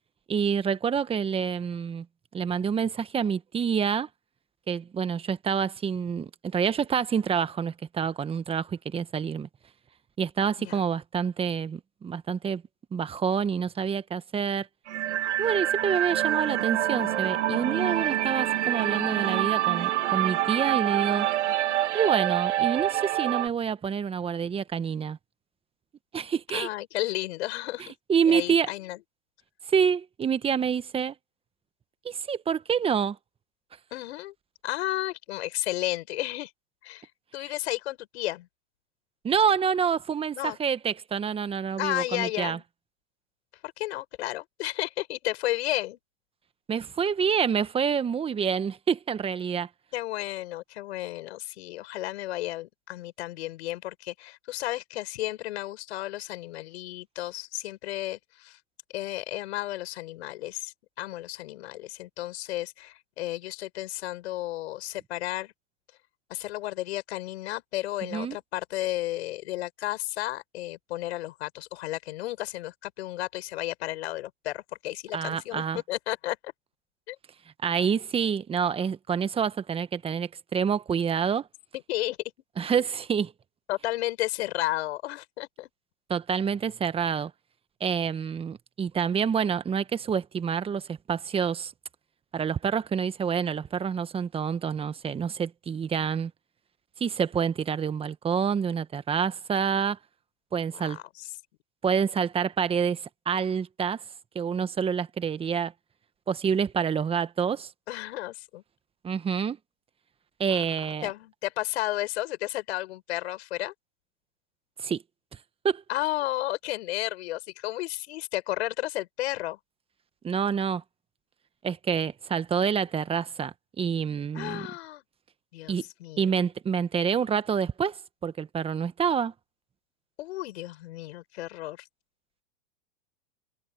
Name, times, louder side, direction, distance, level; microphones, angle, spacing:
voice 1, 0.3-2.0 2.3-4.1 4.7-9.5 10.2-12.6 12.9-14.7 15.4-21.3 21.9-25.2 26.1-26.7 28.1-28.7 29.7-31.1 32.0-33.2 39.2-42.6 46.7-49.7 68.1-68.4 75.1-75.8 77.6-81.5 82.6-83.3 86.1-87.3 87.8-91.7 92.3-96.3 97.0-100.0 100.5-101.0 101.8-104.0 104.3-105.7 106.3-107.7 109.0-109.6 110.4-111.1 114.8-115.0 115.6-115.8 120.2-120.8 121.6-124.7 125.7-125.8 126.2-129.3, right 7 dB, 15° right, 1.3 m, -27 dB
voice 2, 10.6-10.9 21.5-21.8 26.5-27.9 28.2-29.0 33.9-34.3 34.6-36.5 36.8-38.5 40.3-40.6 41.8-42.6 43.6-46.0 49.9-58.6 58.9-65.5 66.3-76.5 77.1-77.2 81.7-82.2 82.7-82.8 83.7-85.7 100.7-101.3 107.9-108.6 110.5-110.6 111.0-113.7 115.9-119.6 124.3-125.0 125.5-126.4 130.2-131.9, left 16 dB, 65° left, 7.6 m, -33 dB
sound 1, 14.9-23.5, right 13 dB, 75° right, 1.2 m, -26 dB
hypercardioid pair, 125°, 36 cm